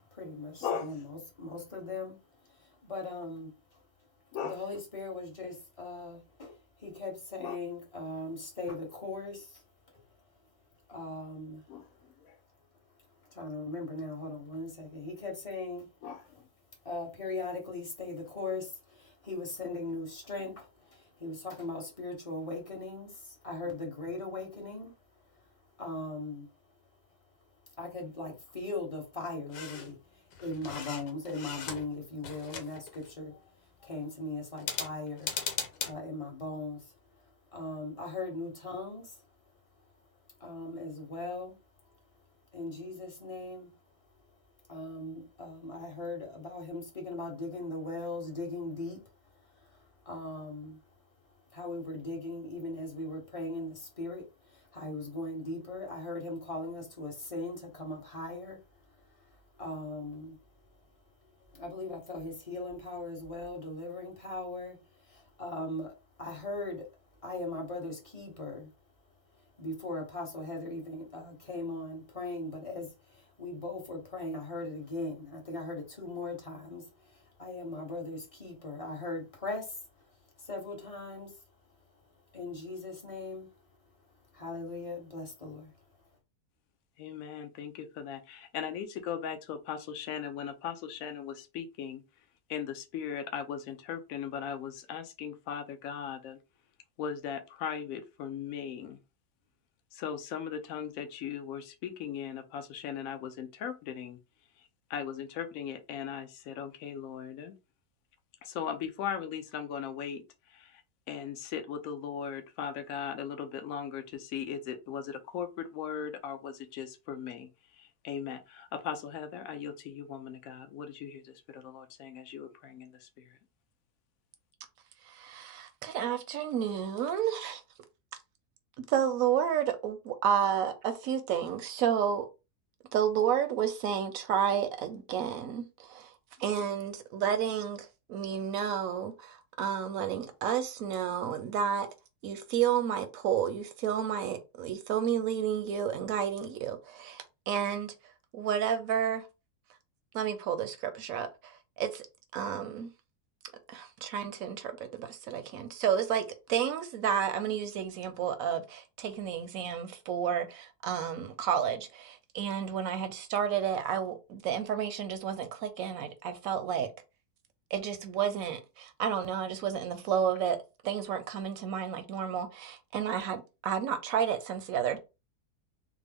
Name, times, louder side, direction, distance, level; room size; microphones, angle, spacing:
voice 1, 0.1-2.2 2.5-3.5 4.4-9.6 9.9-10.0 10.9-11.6 13.3-15.9 16.8-24.9 25.8-26.5 27.8-33.3 33.8-39.2 40.4-41.5 42.5-43.7 44.7-49.0 49.6-50.8 51.5-58.6 59.0-59.3 59.6-60.4 61.5-66.9 67.2-68.7 69.6-79.8 80.4-81.4 82.3-83.5 84.3-85.7, left 2 dB, 25° left, 0.8 m, -39 dB
voice 2, 0.6-1.0 4.3-4.6 7.4-7.6 11.7-12.4 16.0-16.5 23.6-23.7 35.7-35.8 87.0-92.0 92.5-96.4 97.0-99.0 99.9-104.2 104.6-107.5 108.4-110.8 111.1-123.4, left 8 dB, 70° left, 1.0 m, -38 dB
sound 1, 29.5-29.9 30.3-32.0 32.2-33.1 34.6-35.9, left 6 dB, 90° left, 1.3 m, -38 dB
voice 3, 125.1-127.6 128.9-132.3 132.9-136.1 136.4-141.9 142.2-147.9 148.3-149.3 150.1-152.1 152.3-152.9 153.7-156.2 156.5-166.9 167.7-170.6 170.8-175.0, right 8 dB, 70° right, 0.9 m, -31 dB
3.7 x 2.0 x 3.4 m
omnidirectional pair, 1.7 m